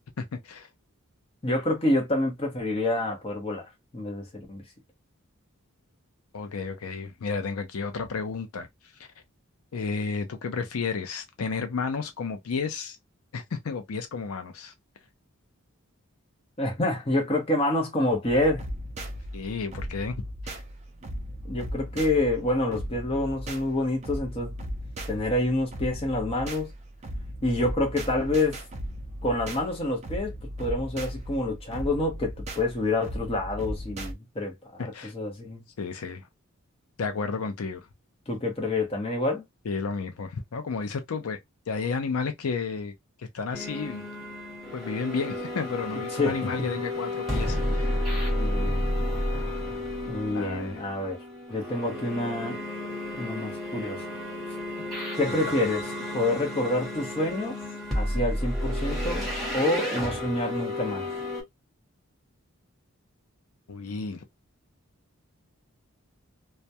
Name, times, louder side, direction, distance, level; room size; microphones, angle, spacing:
voice 1, 0.2-0.7 6.3-8.7 9.0-9.1 9.7-13.0 13.3-14.7 19.3-20.1 20.4-20.6 34.8-35.1 35.8-36.3 37.0-37.9 39.7-41.4 41.7-42.9 43.3-44.0 44.7-47.9 50.3-50.8 55.3-55.5 63.7-64.2, left 5 dB, 85° left, 0.5 m, -32 dB
voice 2, 1.4-4.6 16.6-18.6 21.5-24.5 25.1-26.7 27.4-28.6 29.2-30.3 30.6-35.6 38.3-39.4 46.2-46.3 48.4-48.8 50.0-51.2 51.5-52.6 53.2-54.0 55.2-55.8 56.1-57.6 57.9-59.3 59.5-61.1, left 2 dB, 25° left, 0.7 m, -27 dB
sound 1, 18.2-34.1, equal, 30° right, 0.4 m, -37 dB
sound 2, 43.5-61.4, left 1 dB, ahead, 0.9 m, -31 dB
2.2 x 2.1 x 2.7 m
head